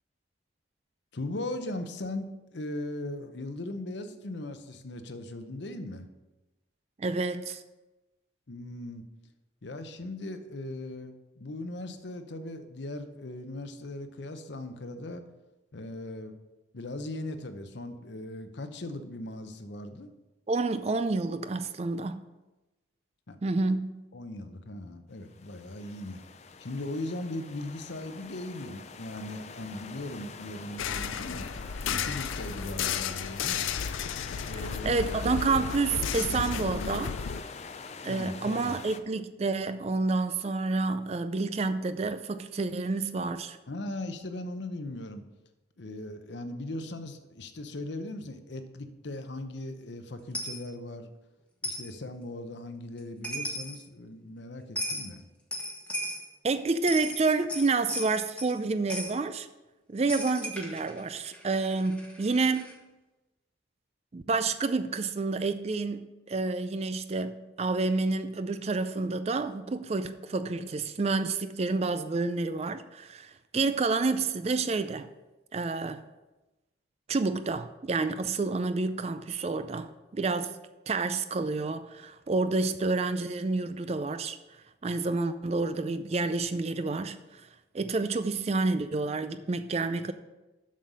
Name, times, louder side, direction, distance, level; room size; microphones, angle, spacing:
voice 1, 1.1-6.1 8.5-9.0 9.6-15.2 15.7-16.4 16.7-20.1 23.3-23.4 24.1-26.2 26.6-31.5 31.9-33.7 34.4-35.1 38.1-38.8 43.7-45.3 45.8-51.1 51.6-55.2, left 1 dB, 65° left, 0.8 m, -38 dB
voice 2, 7.0-7.6 20.5-22.2 23.4-24.0 34.8-37.1 38.0-43.6 56.4-59.5 59.9-62.8 64.1-75.1 75.5-76.0 77.1-80.6 80.9-84.4 84.8-87.4 87.7-90.1, right 3 dB, 30° right, 0.4 m, -29 dB
sound 1, 25.2-39.0, left 5 dB, 35° left, 0.4 m, -45 dB
sound 2, 30.8-37.4, left 7 dB, 90° left, 0.5 m, -33 dB
Coin (dropping), 50.3-50.6 51.6-51.9 53.0-53.1 53.2-53.8 54.7-55.1 55.5-56.3 56.7-58.6 58.9-59.1 60.1-62.7, equal, 5° left, 1.1 m, -36 dB
7.4 x 6.5 x 5.4 m
head